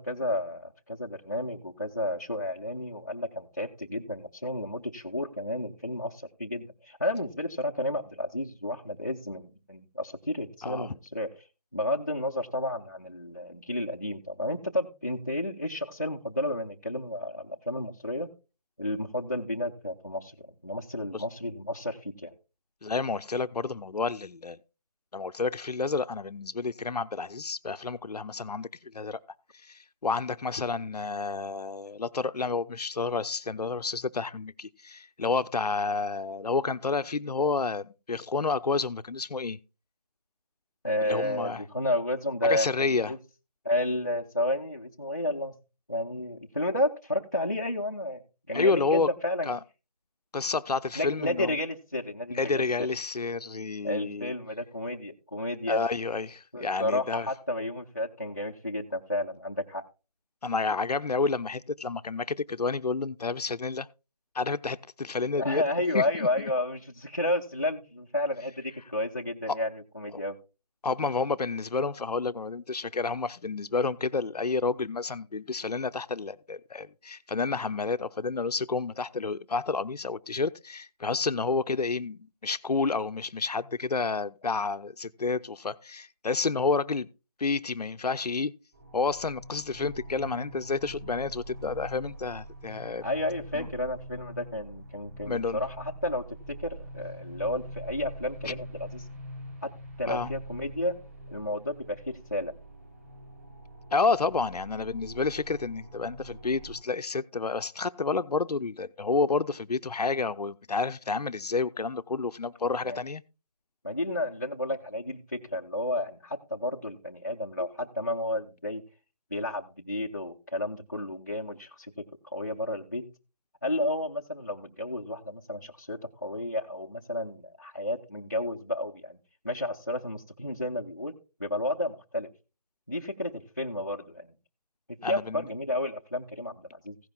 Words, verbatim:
كذا في كذا برنامج وكذا شو إعلامي، وقال لك أنا تعبت جدًا نفسيًا لمدة شهور كمان، الفيلم أثّر فيه جدًا. أنا بالنسبة لي بصراحة كريم عبد العزيز وأحمد عز من من أساطير السينما آه. المصرية، بغض النظر طبعًا عن ال الجيل القديم طبعًا. أنت طَب أنت إيه ال إيه الشخصية المفضلة بما إننا اتكلمنا على الأفلام المصرية، المفضل بينك في مصر يعني، الممثل بُص، المصري اللي مأثّر فيك يعني؟ زي ما قُلت لك برضه موضوع ال ال لمّا قُلت لك الفيل الأزرق، أنا بالنسبة لي كريم عبد العزيز بأفلامه كلّها، مثلًا عندك الفيل الأزرق، وعندك مثلًا آه، لا تر لا هو مش تراجع ولا استسلام، ده تراجع ولا استسلام ده بتاع أحمد مكي، اللي هو بتاع اللي هو كان طالع فيه إن هو بيخونوا أجوازهم، ده كان اسمه إيه؟ اللي آآ هم بيخونوا أجوازهم حاجة ده كان سرية. اس ال ثواني اسمه إيه يالّا يعني الفيلم ده اتفرّجت عليه أيوه أنا، كان أيوه، اللي جميل هو جدًا فعلًا. ك القصة بتاعة نج الفيلم إن نادي هو الرجال السري، نادي نادي الرجال الرجال السري. السري. الفيلم ده كوميديا، كوميديا. أيوه، أيوه، يعني بصراحة ده حتى بيومي فؤاد كان جميل فيه جدًا فعلًا، عندك حق. أنا عجبني أوي لمّا حتّة لمّا كان ماجد الكدواني بيقول له: "أنت لابس فانيلا." عارف أنت حتّة الفانلة ديّة؟ أيوه، أيوه، أيوه، مش متذكرها بس لأ فعلًا الحتّة دي كانت كويسة جدًا أ يعني وكوميديا أوي. هم هم بالنسبة لهم فهاقول لك بما إن أنت مش فاكرها، هم ف بالنسبة لهم كده ل أي راجل مثلًا بيلبس فانلة تحت ال ال ال فانلة حمالات أو فانلة نُص كُم تحت ال تحت القميص أو التيشيرت، بيحس إن هو كده إيه، مش cool أو مش مش حد كده بتاع ستات وف تحس إن هو راجل بيتي ما ينفعش إيه، هو أصلًا قصة الفيلم بتتكلم عن أنت إزاي تشُوط بنات وتبدأ فاهم أنت ت أيوه، أيوه، فاكر أنا الفيلم ده كان كان كان من بصراحة حتى لو تفتكر آآ اللي هو في أي أفلام كريم عبد العزيز حتى لو فيها آه. كوميديا، الموضوع بيبقى فيه رسالة. آه طبعًا، يعني أنا بالنسبة لي فكرة إنك تبقى أنت في البيت وتلاقي الست بقى بس أنت خدت بالك برضه ال اللي هو برضه في بيته حاجة وبيتعرف يتعامل إزاي والكلام ده كله، وفي ن برّه حاجة ما تانية؟ ما دي الن اللي أنا باقول لك عليها دي الفكرة، اللي هو يعني حتى برضه البني آدم لو حتى مهما هو إزاي بيلعب بديله والكلام ده كله وجامد وشخصيته ك قوية برّه البيت، إلا هو مثلًا لو متجوز واحدة مثلًا شخصيتها قوية أو مثلًا حياة متجوز بقى ويعني ماشي على الصراط المستقيم زي ما بيقول، بيبقى الوضع مختلف. دي فكرة الفيلم برضه يعني، في أنا أفكار بن جميلة أوي لأفلام كريم عبد العزيز.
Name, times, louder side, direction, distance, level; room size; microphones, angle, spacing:
voice 1, 0.0-11.3 11.7-18.3 18.8-22.3 40.8-43.2 43.6-45.5 45.9-48.2 48.5-49.5 51.0-52.9 53.8-55.8 56.5-59.8 65.4-70.4 93.0-99.1 99.6-99.7 100.0-101.0 101.3-102.5 112.8-113.0 113.8-118.8 119.3-121.9 122.2-123.1 123.6-129.2 129.4-131.1 131.4-132.3 132.9-134.3 134.9-137.0, left 1 dB, 30° left, 0.5 m, -31 dB
voice 2, 22.8-24.6 25.1-28.7 28.9-29.2 29.6-39.6 41.0-41.6 42.4-43.1 48.5-49.1 49.5-49.6 50.3-51.5 52.3-54.3 55.7-57.3 60.4-63.9 64.3-65.6 65.9-66.3 69.5-69.6 70.8-87.1 87.4-88.5 88.9-93.0 93.5-93.7 95.3-95.6 98.5-98.6 100.1-100.3 103.9-113.2 135.0-135.4, left 4 dB, 80° left, 0.6 m, -30 dB
sound 1, 88.7-106.7, right 1 dB, 25° right, 4.5 m, -44 dB
15.5 x 10.5 x 2.3 m
figure-of-eight pair, 170°, 20 cm